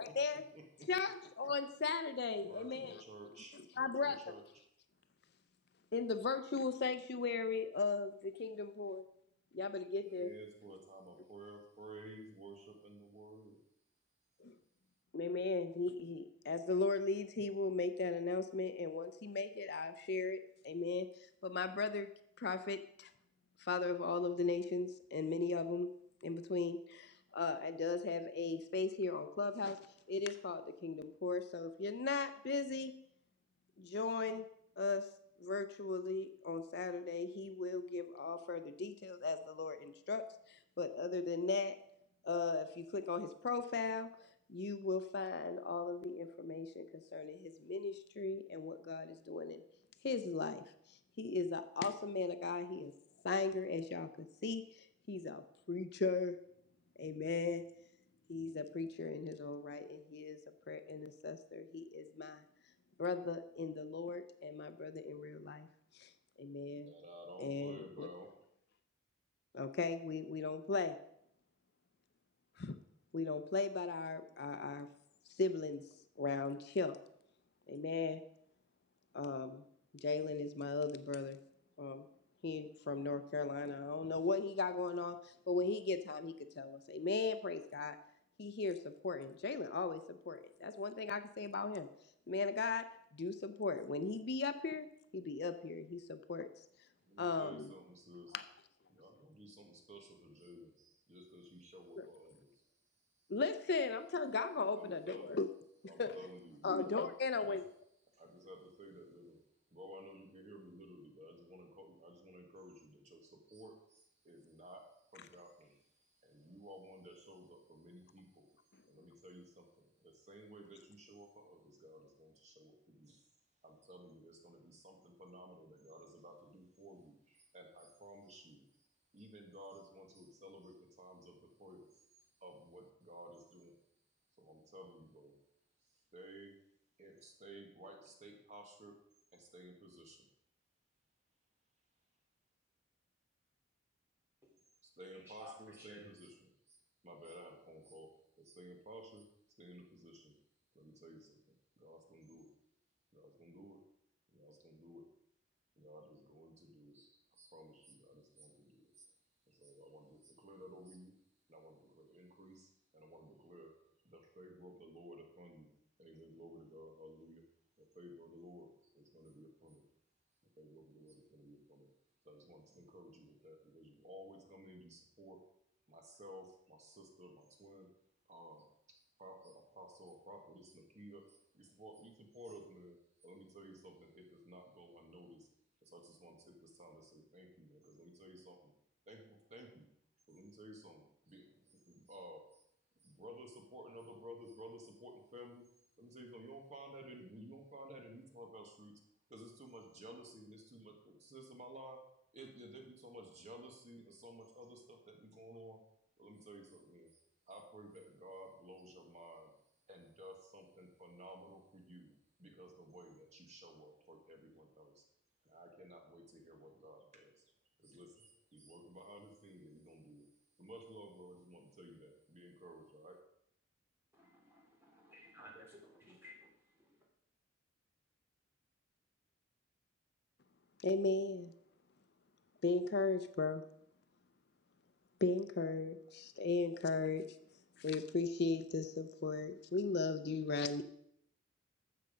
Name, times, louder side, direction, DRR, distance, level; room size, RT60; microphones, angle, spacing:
voice 1, 0.0-0.4 0.9-3.0 3.8-4.2 5.9-9.0 9.5-10.3 14.4-14.5 15.1-21.1 21.4-22.1 22.4-23.1 23.6-25.9 26.2-29.8 30.1-32.9 33.8-34.5 34.8-35.1 35.4-41.8 42.2-44.1 44.5-49.6 50.0-50.6 51.2-52.9 53.2-54.6 55.1-56.4 57.0-57.6 58.3-60.4 60.7-62.4 63.0-65.7 66.0-66.1 66.4-66.9 67.4-68.1 69.5-71.0 72.6-72.8 73.1-74.9 75.4-75.8 76.2-77.0 77.7-78.2 79.1-79.6 79.9-81.4 81.8-82.1 82.4-88.0 88.4-91.9 92.3-92.9 93.1-94.9 95.1-96.5 97.2-97.7 98.3-98.4 102.0-102.1 103.3-105.5 106.0-106.2 106.6-107.6 230.8-231.5 232.6-233.6 235.2-237.2 237.8-240.8, left 4 dB, 60° left, 11 dB, 0.6 m, -37 dB
voice 2, 0.5-0.9 2.4-4.4 10.0-13.6 66.8-68.3 97.0-98.4 98.9-102.7 103.1-103.3 104.7-105.3 105.8-107.0 107.3-107.6 108.1-109.4 109.7-123.3 123.6-128.9 129.1-132.0 132.4-133.8 134.4-135.4 135.8-136.5 137.0-138.9 139.3-140.3 144.8-146.8 147.0-148.1 148.4-149.3 149.6-150.3 150.7-152.5 153.1-153.8 154.3-155.1 155.8-159.1 159.5-161.1 161.5-163.7 164.0-165.7 166.0-167.4 167.8-169.8 170.6-171.9 172.2-175.4 175.9-177.9 178.3-185.5 185.8-188.7 189.0-189.9 190.3-192.6 193.0-195.7 196.0-199.0 199.3-202.0 202.3-205.8 206.2-209.5 209.9-215.0 215.4-220.3 220.6-223.2, right 1 dB, 35° right, 3 dB, 1.8 m, -55 dB
voice 3, 145.4-146.1 224.1-226.9, left 1 dB, 15° right, -2 dB, 3.3 m, -57 dB
12.5 x 7.6 x 5.1 m, 0.72 s
head